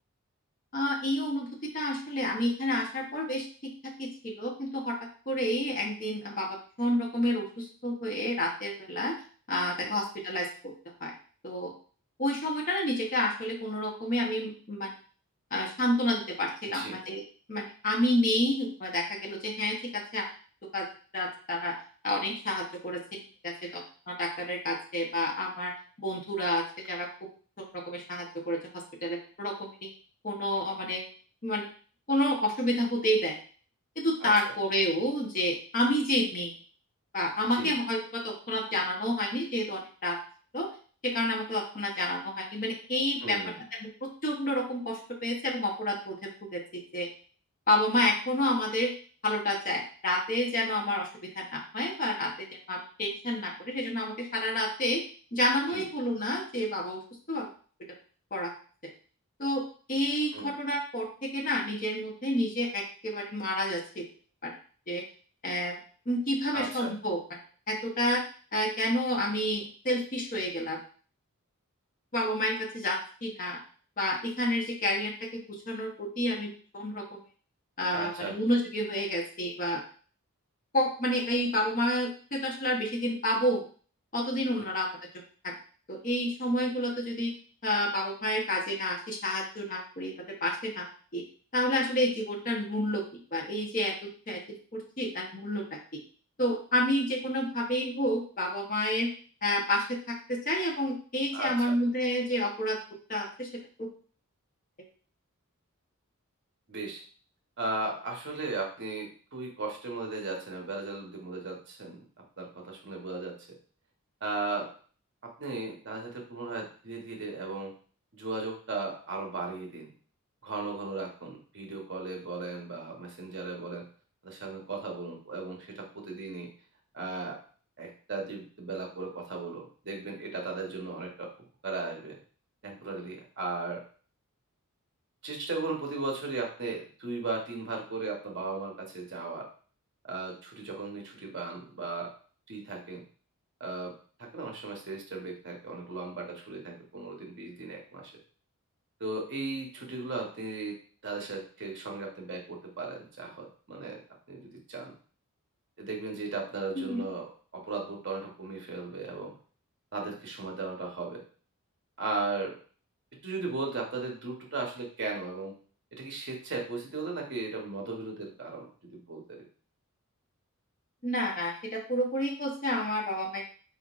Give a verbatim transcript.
আ এই অনুভূতিটা আসলে আমি এখানে আসার পর বেশ ঠিকঠাকই ছিল। কিন্তু হঠাৎ করেই একদিন আ বাবা ভীষণ রকমের অসুস্থ হয়ে রাতের বেলা আ তাকে হসপিটালাইজড করতে হয়। তো ওই সময়টা না নিজেকে আসলে কোন রকমে আমি মানে আ সান্ত্বনা দিতে পারছিলাম জি। না যে মানে আমি নেই। বা দেখা গেল যে হ্যাঁ, ঠিক আছে কাজরা তারা অনেক সাহায্য করেছে। ঠিক আছে তৎক্ষণাৎ ডাক্তারের কাছে বা আমার বন্ধুরা আছে যারা খুব সব রকমের সাহায্য করেছে হসপিটালে কোন রকমেরই কোন আ মানে মানে কোন অসুবিধা হতেই দেয়নি। কিন্তু আচ্ছা। তারপরেও যে আমি যে নেই বা আমাকে জি। হয়তোবা তৎক্ষণাৎ জানানোও হয়নি যেহেতু অনেক রাত ছিল। সে কারণে আমাকে তৎক্ষণাৎ জানানো হয়নি। মানে এই হুম। ব্যাপারটাতে আমি প্রচন্ড রকম কষ্ট পেয়েছি এবং অপরাধ বোধে ভুগেছি যে বাবা-মা এখনো আমাদের ভালোটা চায়। রাতে যেন আমার অসুবিধা না হয় বা রাতে যেন আমি টেনশন না করি। সেজন্য আমাকে সারারাতে জানানোই হুম। হলো না যে বাবা অসুস্থ বাবাকে হসপিটালাইজড করা হচ্ছে। তো এই হুম। ঘটনার পর থেকে না নিজের মধ্যে নিজে এক্কেবারে মারা যাচ্ছি মানে যে অ্যা উম কিভাবে আচ্ছা। সম্ভব? মানে এতটা অ্যা কেন আমি সেলফিশ হয়ে গেলাম? বাবা-মায়ের কাছে যাচ্ছি না বা এখানের যে ক্যারিয়ারটাকে গুছানোর প্রতি আমি ভীষণ রকমের আ মানে আচ্ছা। মনোযোগী হয়ে গেছি বা ক মানে এই বাবা-মাকে তো আসলে আর বেশিদিন পাবো। কতদিন উনারা আমাদের জন্য থাকবে। তো এই সময়গুলোতে যদি আ বাবা-মায়ের কাজে না আসি, সাহায্য না করি, তাদের পাশে না থাকি, তাহলে আসলে এই জীবনটার মূল্য কি? বা এই যে এত কিছু অ্যাচিভ করছি তার মূল্যটা কি? তো আমি যেকোনোভাবেই হোক বাবা-মায়ের অ্যা পাশে থাকতে চাই এবং এই যে আমার আচ্ছা। মধ্যে যে অপরাধবোধটা আছে সেটা বেশ। আ আসলে আপনি খুবই কষ্টের মধ্যে দিয়ে যাচ্ছেন, বেড়াজালের মধ্যে যাচ্ছেন। আপনার কথা শুনে বোঝা যাচ্ছে। আ আপনি তাদের সাথে পুনরায় ধীরে, ধীরে এবং যোগাযোগটা আরো বাড়িয়ে দিন। ঘন, ঘন রাখুন। ভিডিও কলে বলেন বা মেসেঞ্জারে বলেন, তাদের সঙ্গে কথা বলুন এবং সেটা প্রতিদিনই আ একটা দুই বেলা করে কথা বলুন। দেখবেন এটা তাদের জন্য অনেকটা উপকারে আসবে টেম্পোরারিলি। আর চেষ্টা করুন প্রতি বছরই আপনি দুই বা তিন বার করে আপনার বাবা-মার কাছে যাওয়ার। আ ছুটি যখনই ছুটি পান বা ফ্রি থাকেন। আ থাকে না অনেক সময় সেমিস্টার ব্রেক থাকে, অনেক লম্বা একটা ছুটি থাকে পনেরো দিন, বিশ দিন, এক মাসের। তো এই ছুটিগুলো আপনি তাদের সাথে সঙ্গে আপনি ব্যয় করতে পারেন। যা হয় মানে আপনি যদি চান। দেখবেন যে এটা আপনার জন্য হুম। অপরাধবোধটা অনেকটা কমিয়ে ফেলবে এবং তাদেরকে সময় দেওয়াটা হবে। আর একটু যদি বলতেন আপনাদের দ্রুটটা আসলে কেন? এবং এটা কি স্বেচ্ছায় পরিস্থিতিগত নাকি এটা মতবিরোধের কারণ? যদি বলতেন একটু। না, না সেটা পুরোপুরি হচ্ছে আমার বাবা-মায়ের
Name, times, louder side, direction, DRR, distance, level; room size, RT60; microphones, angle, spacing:
voice 1, 0.7-4.9 5.3-9.1 9.5-10.7 11.0-11.1 11.4-11.7 12.2-14.9 15.5-17.2 17.5-20.3 20.7-20.9 21.1-21.7 22.0-23.8 24.1-25.7 26.0-27.1 27.6-28.6 29.0-29.9 30.2-31.1 31.4-31.7 32.1-33.4 34.0-36.5 37.1-40.2 40.5-40.7 41.0-43.4 43.8-47.1 47.7-48.9 49.2-51.1 51.3-55.0 55.3-57.0 57.3-57.5 58.3-58.5 59.4-59.6 59.9-64.0 64.4-64.5 64.9-65.0 65.4-65.8 66.1-67.2 67.7-68.2 68.5-70.8 72.1-73.6 74.0-77.2 77.8-79.8 80.7-83.6 84.1-85.0 85.4-85.5 85.9-87.3 87.6-90.9 91.1-91.2 91.5-93.0 93.3-94.4 94.7-96.0 96.4-99.1 99.4-102.8 103.1-103.5 103.8-103.9 156.7-157.0 171.0-173.4, left 1 dB, 40° left, 0 dB, 0.9 m, -29 dB
voice 2, 43.2-43.6 55.7-55.8 60.3-60.5 66.5-66.9 77.9-78.3 84.6-84.7 101.3-101.7 106.7-107.0 107.6-112.0 112.4-113.3 114.2-114.7 115.4-117.7 118.1-119.9 120.4-123.8 124.2-126.5 126.9-127.4 127.8-131.3 131.6-132.2 132.6-133.8 135.2-139.4 140.0-142.1 142.5-143.0 143.6-143.9 144.2-148.1 149.0-150.8 151.0-154.0 154.3-154.9 155.8-157.2 157.5-159.3 159.9-161.2 162.0-162.5 163.2-165.5 165.9-169.4, right 3 dB, 55° right, 0 dB, 1.0 m, -36 dB
4.3 x 3.9 x 2.5 m, 0.41 s
head